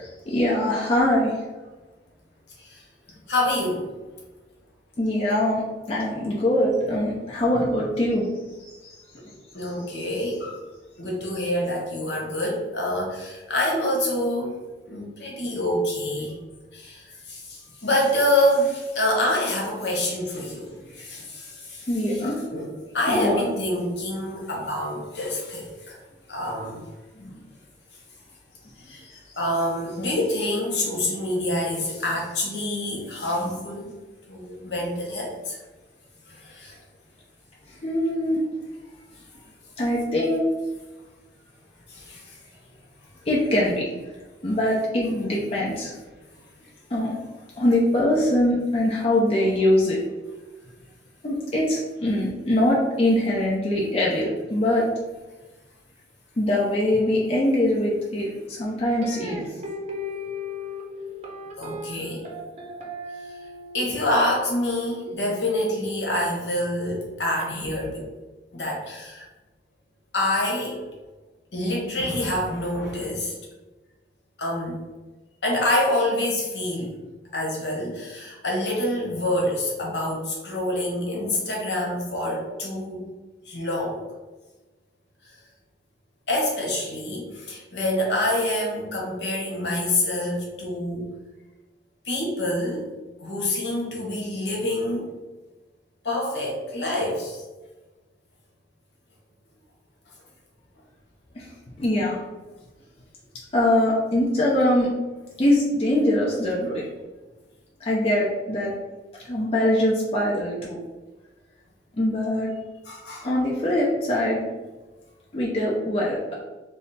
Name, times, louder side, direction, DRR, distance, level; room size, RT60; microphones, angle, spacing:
voice 1, 0.2-1.4 5.0-8.3 8.6-9.0 21.9-22.4 23.1-23.4 27.2-27.4 29.0-29.2 37.7-38.4 39.8-40.5 43.3-43.9 44.4-45.9 46.9-47.1 47.6-50.0 51.2-54.9 56.4-59.4 101.3-101.5 101.8-102.2 103.5-104.9 105.4-106.8 107.8-108.7 109.2-110.8 112.0-112.5 113.2-114.4 115.3-116.3, left 1 dB, 35° left, -5 dB, 0.5 m, -23 dB
voice 2, 3.3-3.8 9.2-9.3 9.5-10.6 11.0-14.6 14.9-16.4 16.7-22.2 22.5-26.0 26.3-26.8 28.9-33.9 34.3-35.6 36.3-36.8 41.9-42.4 61.6-62.2 63.7-68.1 68.5-69.2 70.1-70.8 71.5-73.3 74.4-74.8 75.4-76.9 77.3-83.1 83.4-84.0 85.2-85.3 86.3-91.1 92.0-92.9 93.2-95.1 96.0-97.4 112.8-113.3, left 1 dB, 70° left, -2 dB, 1.0 m, -26 dB
sound 1, 59.0-66.1, left 2 dB, 35° right, 0.6 m, -37 dB
3.5 x 2.0 x 4.1 m, 1.2 s
head